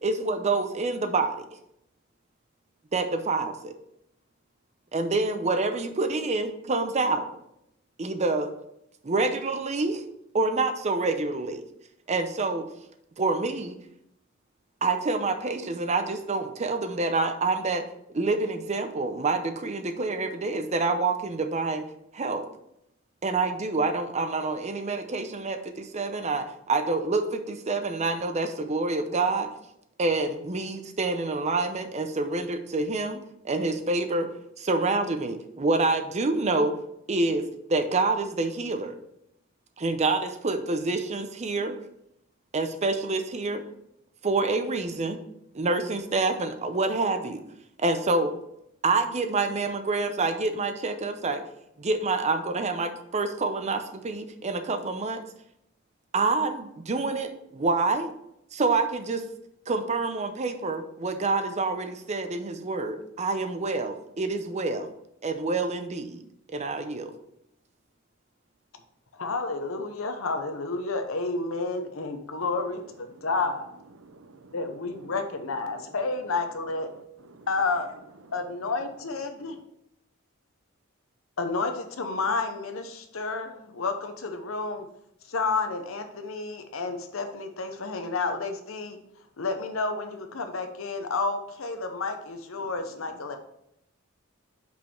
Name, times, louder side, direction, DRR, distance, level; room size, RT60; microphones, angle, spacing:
voice 1, 0.0-1.4 2.9-3.7 4.9-7.3 8.0-8.5 9.0-10.0 10.3-11.6 12.1-12.7 13.2-13.8 14.8-17.8 18.1-21.9 22.1-22.5 23.2-29.5 30.0-34.3 34.6-36.7 37.1-39.0 39.8-41.8 42.5-43.6 44.2-45.2 45.5-47.4 47.8-48.3 48.8-51.4 51.8-55.2 56.1-58.1 58.5-59.2 59.7-64.9 65.2-66.2 66.5-67.1, right 3 dB, 35° right, 8 dB, 0.6 m, -27 dB
voice 2, 69.1-73.6 74.5-76.9 77.5-77.9 78.3-79.6 81.4-84.9 85.3-89.0 89.4-93.4, left 3 dB, 80° left, 6 dB, 0.8 m, -30 dB
voice 3, 73.9-75.1 77.2-77.5 78.2-78.3 79.4-79.6 92.6-92.7 93.3-93.4, right 3 dB, 75° right, 9 dB, 0.6 m, -52 dB
5.4 x 5.1 x 4.4 m, 0.77 s
head